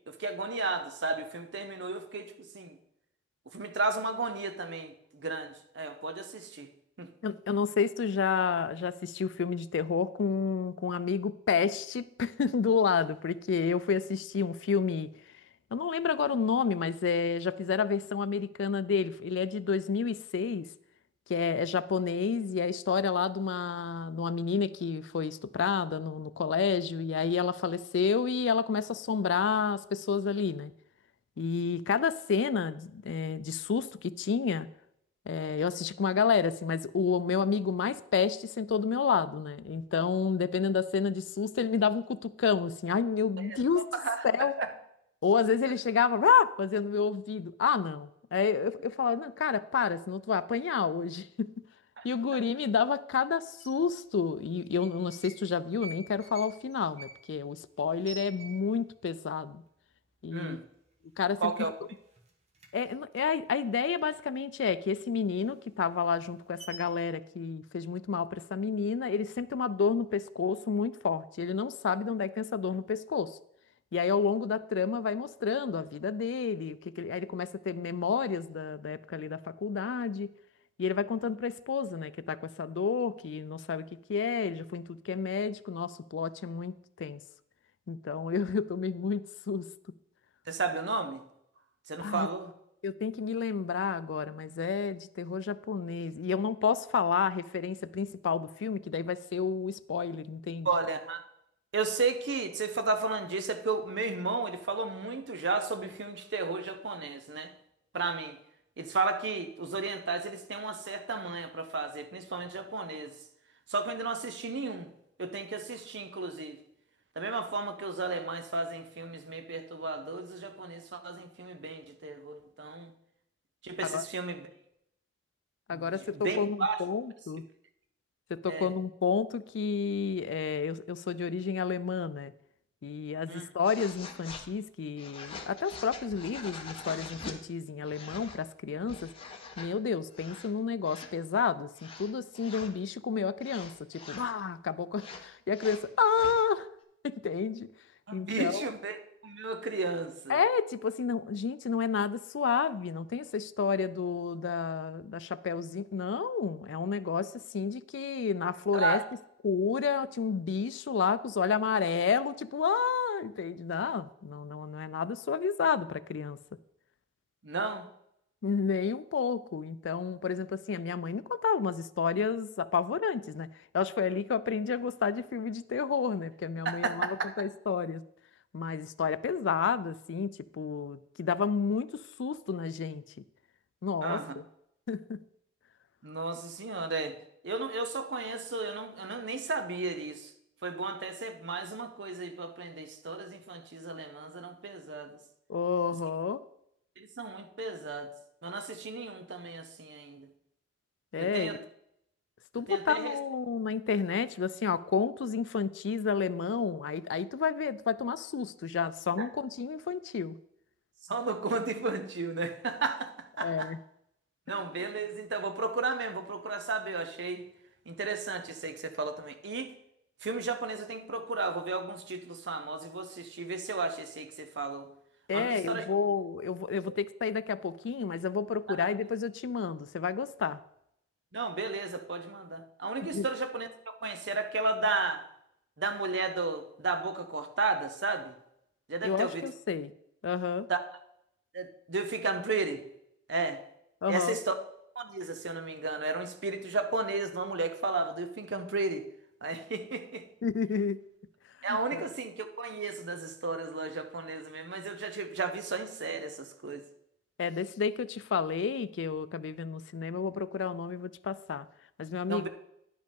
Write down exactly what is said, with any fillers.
eu fiquei agoniado, sabe? O filme terminou e eu fiquei tipo assim... O filme traz uma agonia também grande. É, pode assistir. Eu, eu não sei se tu já, já assistiu filme de terror com, com um amigo peste do lado, porque eu fui assistir um filme... Eu não lembro agora o nome, mas é, já fizeram a versão americana dele. Ele é de dois mil e seis, que é, é japonês, e é a história lá de uma, de uma menina que foi estuprada no, no colégio, e aí ela faleceu e ela começa a assombrar as pessoas ali, né? E cada cena é, de susto que tinha, é, eu assisti com uma galera, assim, mas o meu amigo mais peste sentou do meu lado, né? Então, dependendo da cena de susto, ele me dava um cutucão, assim, ai meu Deus do céu! Ou às vezes ele chegava, ah, fazendo no meu ouvido, ah, não. Aí eu, eu falava, não, cara, para, senão tu vai apanhar hoje. E o guri me dava cada susto, e eu não sei se tu já viu, nem quero falar o final, né? Porque o spoiler é muito pesado. E hum. o cara Qual sempre... que é o... É, é, a ideia basicamente é que esse menino que estava lá junto com essa galera que fez muito mal para essa menina, ele sempre tem uma dor no pescoço muito forte. Ele não sabe de onde é que tem essa dor no pescoço. E aí, ao longo da trama, vai mostrando a vida dele, o que que ele... aí ele começa a ter memórias da, da época ali da faculdade, e ele vai contando para a esposa, né, que tá com essa dor, que não sabe o que que é, ele já foi em tudo que é médico, nossa, o plot é muito tenso. Então, eu, eu tomei muito susto. Você sabe o nome? Você não Ai, falou? Eu tenho que me lembrar agora, mas é de terror japonês. E eu não posso falar a referência principal do filme, que daí vai ser o spoiler, entende? Olha, eu sei que você tá falando disso, é porque o meu irmão, ele falou muito já sobre filme de terror japonês, né? Pra mim. Eles falam que os orientais, eles têm uma certa manha pra fazer, principalmente japoneses. Só que eu ainda não assisti nenhum. Eu tenho que assistir, inclusive. Da mesma forma que os alemães fazem filmes meio perturbadores, os japoneses fazem filme bem de terror. Então, tipo esses filmes bem, Agora você tocou bem num baixos. ponto, você tocou num É. ponto que é, eu, eu sou de origem alemã, né? E as Hum. histórias infantis que, até os próprios livros de histórias infantis em alemão para as crianças, meu Deus, pensa num negócio pesado, assim, tudo assim de um bicho comeu a criança, tipo, ah, acabou com a... E a criança, ah, entende? Um bicho Então, bem comeu a criança. é, tipo assim, não, gente, não é nada suave, não tem essa história do da, da Chapeuzinho, não, é um negócio assim de que na floresta Ah, escura tinha um bicho lá com os olhos amarelos, tipo, ah, entende? Não, não, não, não é nada suavizado para criança. não? Nem um pouco. Então, por exemplo, assim, a minha mãe me contava umas histórias apavorantes, né? Eu acho que foi ali que eu aprendi a gostar de filme de terror, né? Porque a minha mãe amava contar histórias. Mas história pesada, assim, tipo, que dava muito susto na gente. Nossa. Aham. Nossa senhora, é. Eu, não, eu só conheço, eu, não, eu não- nem sabia disso. Foi bom até ser mais uma coisa aí para aprender. Histórias infantis alemãs eram pesadas. Os que Uhum. eles são muito pesados. Eu não assisti nenhum também assim ainda. Eu tenho, É, se tu eu tenho botar até. res- no- na internet, assim, ó, contos infantis alemão, aí, aí tu vai ver, tu vai tomar susto já, só num continho infantil. Só no conto infantil, né? É. Não, beleza, então vou procurar mesmo, vou procurar saber. Eu achei interessante isso aí que você falou também. E filme japonês eu tenho que procurar, eu vou ver alguns títulos famosos e vou assistir, ver se eu acho esse aí que você falou. A minha É, eu história. vou, eu vou, eu vou ter que sair daqui a pouquinho, mas eu vou procurar e depois eu te mando. Você vai gostar. Não, beleza, pode mandar. A única história japonesa que eu conheci era aquela da, da mulher do, da boca cortada, sabe? Já deve Eu ter acho que eu ouvido. sei. Aham, Da, Do You Think I'm Pretty? É. Essa aham. história é japonesa, se eu não me engano. Era um espírito japonês de uma mulher que falava Do You Think I'm Pretty? Aí, é a única assim que eu conheço das histórias lá japonesas mesmo, mas eu já, tive- já vi só em série essas coisas. É desse daí que eu te falei, que eu acabei vendo no cinema, eu vou procurar o nome e vou te passar. Mas, meu Não, amigo, be-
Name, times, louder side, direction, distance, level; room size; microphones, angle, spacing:
voice 1, 0.1-2.8 3.5-4.9 5.2-6.7 7.0-7.3 43.5-43.6 44.0-44.2 44.6-44.7 52.0-52.1 60.3-60.6 61.4-61.7 90.5-91.2 91.9-92.5 100.6-101.2 101.7-107.5 107.9-108.4 108.8-113.1 113.7-114.9 115.2-116.6 117.2-122.9 123.6-124.5 125.7-126.8 128.5-128.7 133.3-133.5 148.1-149.0 149.2-150.4 158.7-159.0 167.4-167.9 176.6-177.1 184.0-184.4 186.0-187.2 187.4-190.3 190.6-195.2 197.0-198.1 198.4-200.3 201.2-201.6 202.7-203.2 209.2-209.3 211.1-213.1 213.4-213.7 214.5-217.4 217.9-219.7 220.2-224.9 225.3-225.8 226.9-227.0 228.8-228.9 231.3-235.2 235.8-238.3 238.9-239.4 240.7-240.8 241.5-242.8 243.3-243.6 244.1-244.5 245.0-249.1 249.4-250.3 251.6-256.8 262.3-262.5, right 3 dB, 75° right, 0.8 m, -33 dB
voice 2, 7.2-15.1 15.7-20.7 21.3-30.7 31.4-34.7 35.3-43.8 44.2-44.6 45.2-51.5 52.0-59.6 60.2-60.6 61.2-61.7 62.7-73.4 73.9-80.3 80.8-83.8 84.1-87.2 87.9-89.7 92.0-92.3 92.8-100.7 123.8-124.0 125.7-127.4 128.3-132.3 132.8-139.1 139.6-146.7 147.0-147.7 148.1-148.7 150.3-159.0 159.4-166.4 168.4-173.5 173.7-178.0 178.5-181.9 182.2-183.0 183.8-184.4 184.9-185.2 195.5-196.4 201.1-201.5 202.5-210.3 213.4-213.8 225.3-230.6 233.1-233.3 239.0-239.9 240.2-240.7 244.0-244.4 250.4-251.0 251.7-252.0 257.4-261.7 262.0-262.5, left 6 dB, 85° left, 0.4 m, -30 dB
sound 1, 53.6-53.7 54.6-55.4 55.7-59.0 59.3-59.4 59.6-60.1 60.6-60.7 61.0-61.8 62.1-64.4 64.8-67.1, right 2 dB, 35° right, 1.1 m, -48 dB
sound 2, 133.6-134.5 135.0-137.4 137.8-138.4 138.8-139.7 140.1-140.5 140.8-141.1 141.8-142.7 143.4-144.3 145.0-146.4, left 4 dB, 30° left, 0.8 m, -44 dB
10.0 x 5.3 x 5.2 m
head